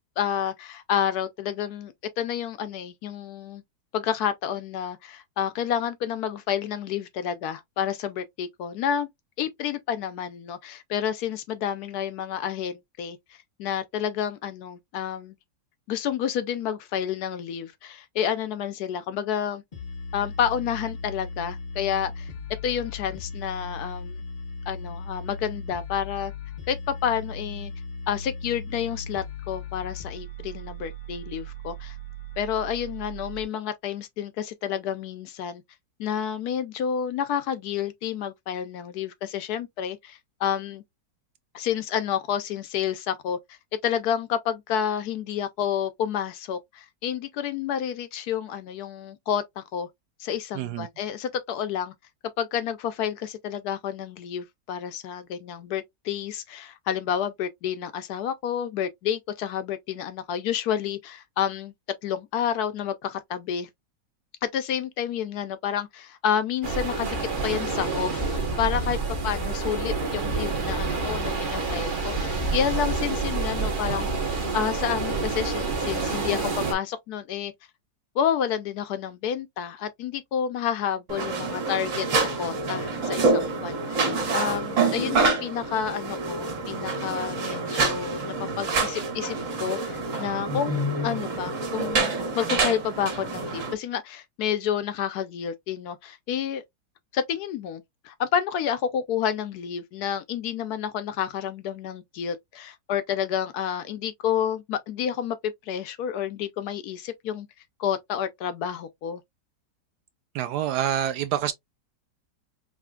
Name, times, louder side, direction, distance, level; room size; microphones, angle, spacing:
voice 1, 0.2-3.6 3.9-9.1 9.4-15.3 15.9-19.6 20.1-22.3 22.6-24.2 24.7-26.3 26.7-27.7 28.1-32.0 32.4-35.6 36.0-40.8 41.5-43.6 43.8-49.9 50.2-51.9 52.4-61.7 62.0-63.7 64.4-69.0 69.2-74.1 74.5-77.5 78.1-96.6 97.1-107.5 107.8-109.2, left 9 dB, 70° left, 1.0 m, -29 dB
sound 1, 19.7-33.4, left 2 dB, 45° left, 0.5 m, -37 dB
voice 2, 50.5-50.9 110.3-111.5, right 10 dB, 75° right, 1.1 m, -27 dB
sound 2, 66.6-76.7, right 3 dB, 35° right, 1.0 m, -28 dB
sound 3, 81.1-93.7, right 3 dB, 50° right, 1.5 m, -27 dB
4.9 x 3.0 x 2.2 m
omnidirectional pair, 1.9 m